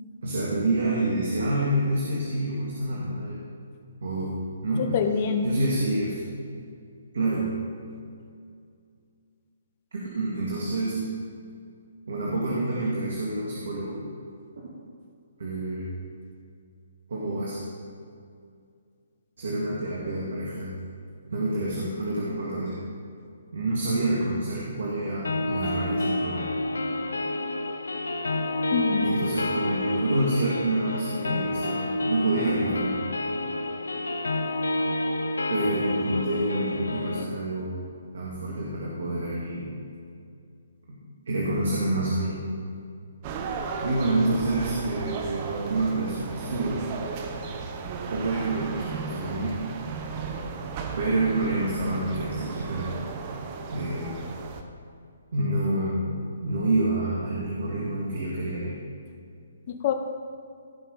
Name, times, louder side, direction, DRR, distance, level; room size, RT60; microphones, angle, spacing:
voice 1, 0.2-3.4 4.0-4.9 5.4-6.2 7.1-7.5 9.9-11.1 12.1-14.0 14.6-14.8 15.4-15.9 17.1-17.6 19.4-20.8 21.3-22.8 23.5-26.6 29.0-33.0 35.5-37.8 38.1-39.7 40.9-41.0 41.3-42.4 43.8-46.8 48.1-49.6 51.0-52.9 53.7-54.2 55.3-58.8, right 2 dB, 70° right, -5 dB, 2.1 m, -28 dB
voice 2, 4.8-5.5 28.7-29.1 59.7-59.9, left 7 dB, 40° left, 6 dB, 1.1 m, -25 dB
sound 1, 25.2-37.2, left 1 dB, 85° left, 0.8 m, -29 dB
sound 2, 43.2-54.6, right 4 dB, 35° right, 1.0 m, -35 dB
16.5 x 5.8 x 4.2 m, 2.3 s
hypercardioid pair, 140°, 0 cm